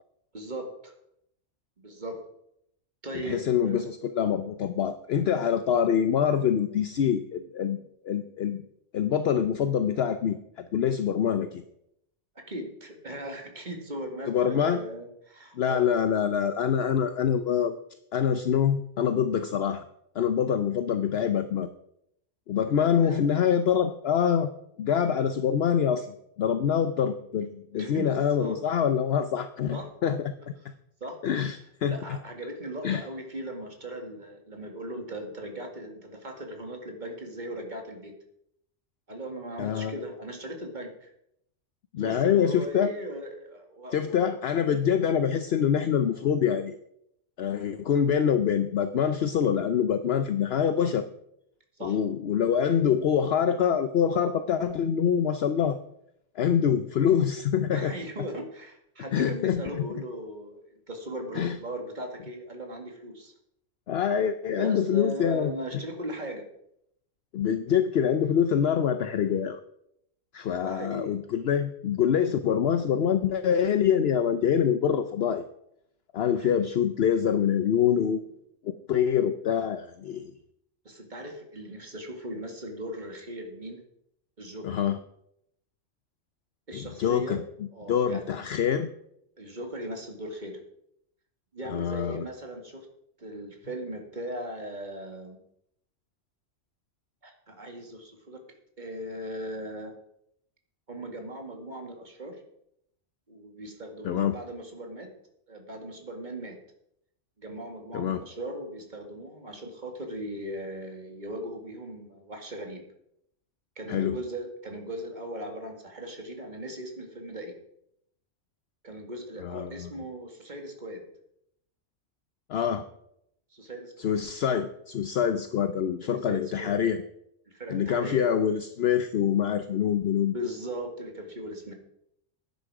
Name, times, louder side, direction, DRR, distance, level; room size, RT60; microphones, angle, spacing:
voice 1, 0.3-0.9 1.8-2.2 3.0-3.9 12.5-15.9 22.8-23.3 27.7-28.6 29.7-29.9 31.0-31.2 31.8-38.1 39.1-41.1 42.0-44.4 45.1-45.2 51.8-52.0 57.7-63.3 64.4-66.5 70.6-71.2 76.4-76.5 80.8-83.8 84.4-84.8 86.7-87.4 87.7-88.4 89.4-90.6 91.5-92.9 93.2-95.4 97.2-98.4 98.8-99.9 100.9-102.4 103.3-105.1 105.5-106.6 107.4-112.8 113.8-117.5 118.8-121.0 123.5-124.1 126.0-126.7 127.5-128.3 130.2-131.7, right 1 dB, 40° right, 3 dB, 2.2 m, -38 dB
voice 2, 3.2-8.6 8.9-11.6 14.3-14.8 15.5-17.7 18.1-19.8 20.1-21.7 22.5-24.5 24.8-30.5 31.2-32.2 32.8-33.0 39.6-39.9 41.9-42.9 43.9-46.8 47.4-51.0 51.8-55.8 56.4-57.9 59.1-59.9 61.3-61.6 63.9-65.5 67.3-69.6 70.3-75.5 76.1-78.3 78.6-80.3 84.6-85.0 86.7-87.4 87.9-88.9 91.7-92.3 104.0-104.3 107.9-108.2 113.9-114.2 119.4-119.9 122.5-122.8 124.0-127.0 127.7-130.3, left 8 dB, 60° left, 10 dB, 0.9 m, -25 dB
12.5 x 10.0 x 4.8 m, 0.76 s
omnidirectional pair, 1.3 m